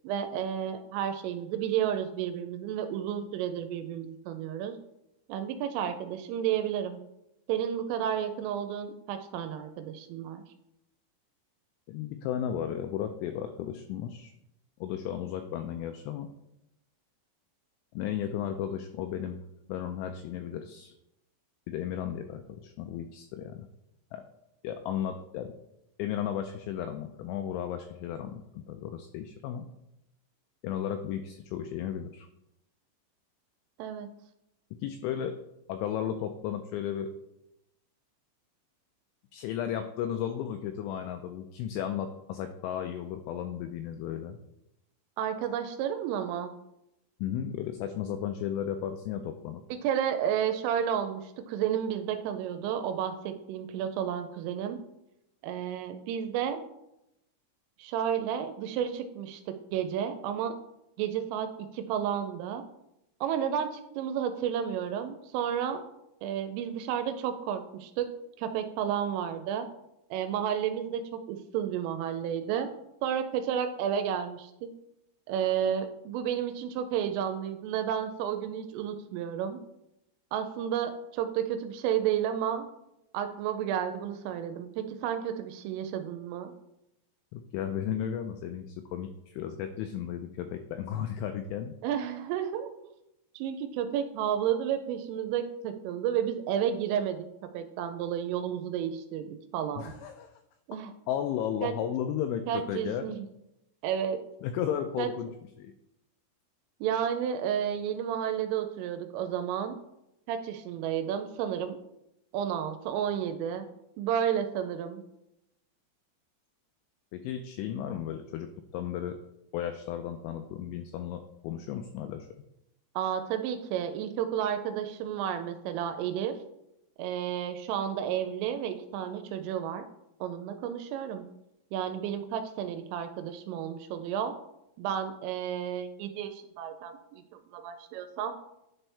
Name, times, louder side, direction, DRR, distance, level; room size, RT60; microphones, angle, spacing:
voice 1, 0.0-4.7 5.3-7.0 7.5-10.4 33.8-34.1 45.2-46.5 49.7-54.8 55.4-56.6 57.8-60.6 61.0-61.5 61.7-62.6 63.2-65.8 66.2-68.1 68.4-69.7 70.1-72.7 73.0-74.7 75.3-79.6 80.3-82.7 83.1-86.5 91.8-92.7 93.3-97.3 97.5-99.9 100.7-100.9 101.6-101.7 102.5-103.3 103.8-104.2 105.0-105.1 106.8-109.8 110.3-111.8 112.3-113.7 114.0-115.0 123.0-126.4 127.0-129.8 130.2-131.2 131.7-134.3 134.8-137.2 137.5-138.3, right 9 dB, 85° right, 8 dB, 3.0 m, -31 dB
voice 2, 11.9-14.3 14.8-16.3 17.9-19.4 19.7-20.9 21.7-23.7 24.1-24.2 24.6-25.6 26.0-29.7 30.6-32.3 34.8-35.3 35.7-37.1 39.3-44.4 47.2-49.6 87.3-91.8 99.8-100.3 101.1-103.0 104.4-105.3 105.6-105.7 117.1-119.2 119.5-122.3, left 9 dB, 90° left, 7 dB, 2.7 m, -34 dB
10.0 x 4.5 x 3.3 m, 0.85 s
omnidirectional pair, 6.0 m